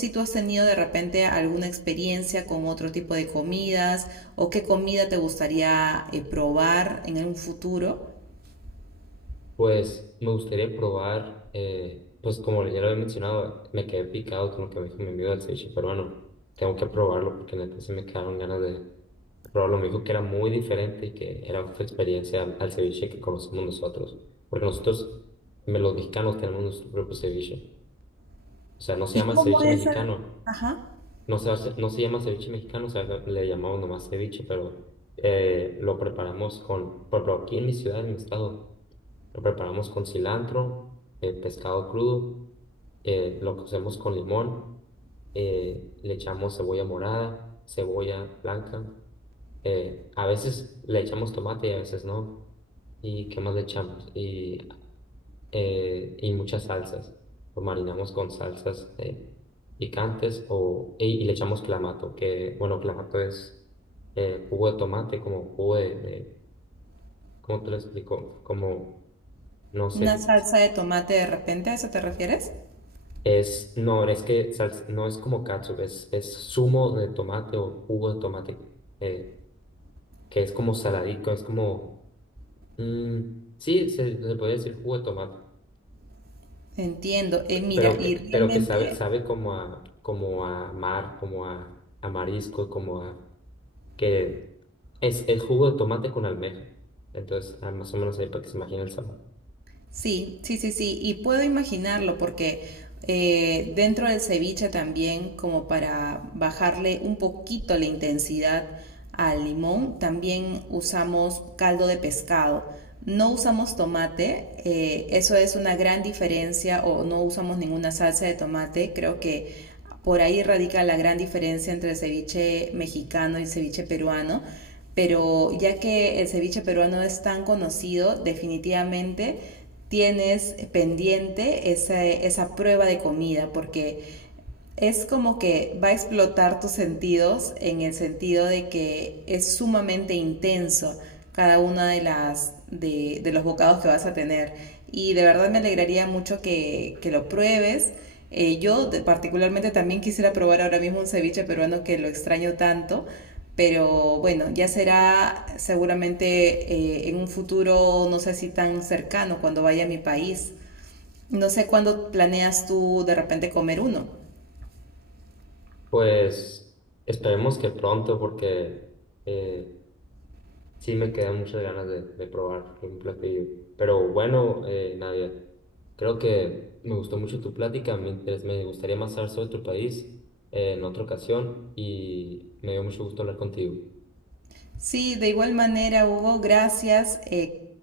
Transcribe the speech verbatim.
Si tú has tenido de repente alguna experiencia con otro tipo de comidas o qué comida te gustaría eh, probar en un futuro. Pues me gustaría probar, eh, pues como ya lo había mencionado, me quedé picado con lo que me dijo mi amigo del ceviche peruano. Tengo que probarlo porque neta se me quedaron ganas de probarlo. Me dijo que era muy diferente y que era otra experiencia al, al ceviche que conocemos nosotros. Porque nosotros, me- los mexicanos, tenemos nuestro propio ceviche. O sea, no se ¿Y llama cómo ceviche es? mexicano. Ajá. No se, hace- no se llama ceviche mexicano, o sea, le llamamos nomás ceviche, pero eh, lo preparamos con, por ejemplo, aquí en mi ciudad, en mi estado, lo preparamos con cilantro, eh, pescado crudo, eh, lo cocemos con limón, eh, le echamos cebolla morada, cebolla blanca, eh, a veces le echamos tomate y a veces no. ¿Y qué más le echamos? Y, eh, y muchas salsas. Lo marinamos con salsas eh, picantes o, y, y le echamos clamato, que bueno, clamato es eh, jugo de tomate, como jugo de, de- ¿cómo te lo explico? Como, no ¿Una sé, salsa de tomate de repente? ¿A eso te refieres? es, no, es que sals- no es como catsup, es, es zumo de tomate o jugo de tomate, eh, que es como saladito, es como, mm, sí, se, se podría decir jugo de tomate. Entiendo. Eh, mira, Pero y que, pero que sabe, realmente, sabe como a, como a mar, como a, a marisco, como a que es el jugo de tomate con almeja. Entonces, ah, más o menos ahí para que se imagine el sabor. sí, sí, sí, sí. Y puedo imaginarlo porque eh, dentro del ceviche también, como para bajarle un poquito la intensidad al limón, también usamos caldo de pescado. No usamos tomate, eh, eso es una gran diferencia, o no usamos ninguna salsa de tomate. Creo que por ahí radica la gran diferencia entre el ceviche mexicano y el ceviche peruano, pero ya que el ceviche peruano es tan conocido, definitivamente tienes pendiente esa, esa prueba de comida, porque es como que va a explotar tus sentidos en el sentido de que es sumamente intenso cada una de las de, de los bocados que vas a tener, y de verdad me alegraría mucho que, que lo pruebes. Eh, yo de- particularmente también quisiera probar ahora mismo un ceviche peruano que lo extraño tanto, pero bueno, ya será seguramente eh, en un futuro, no sé si tan cercano, cuando vaya a mi país. No sé cuándo planeas tú de repente comer uno. Pues esperemos que pronto, porque eh, sí me quedan muchas ganas de, de probar un platillo. Pero bueno, eh, Nadia, creo que me gustó mucho tu plática. Me, interes- me gustaría más saber sobre tu país eh, en otra ocasión y me dio mucho gusto hablar contigo. Sí, de igual manera, Hugo, gracias. Eh,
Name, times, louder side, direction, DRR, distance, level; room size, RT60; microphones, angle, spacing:
voice 1, 0.0-8.0 29.1-30.1 30.5-30.8 69.9-72.5 86.8-88.9 100.0-108.7 109.1-112.7 113.0-119.7 120.0-124.7 125.0-129.6 129.9-134.3 134.8-141.1 141.4-153.3 153.6-160.5 161.3-164.1 184.8-187.5, right 2 dB, 50° right, 7 dB, 2.9 m, -23 dB
voice 2, 9.6-16.1 16.6-18.8 19.5-24.1 24.5-25.1 25.7-27.6 28.8-30.2 31.3-34.8 35.2-38.6 39.3-40.8 41.2-42.3 43.0-44.6 45.3-47.3 47.8-48.9 49.6-52.3 53.0-54.6 55.5-57.1 57.6-59.2 59.8-63.5 64.2-66.3 67.4-68.9 69.7-70.1 73.2-78.6 79.0-79.3 80.3-81.9 82.8-83.3 83.6-85.3 87.8-91.7 92.0-93.2 94.0-94.4 95.0-96.6 97.1-99.2 165.9-166.6 167.1-168.8 169.3-169.7 170.8-173.5 173.8-175.3 176.0-180.0 180.5-183.8, left 1 dB, 25° left, 8 dB, 4.2 m, -27 dB
28.5 x 26.5 x 7.2 m, 0.69 s
head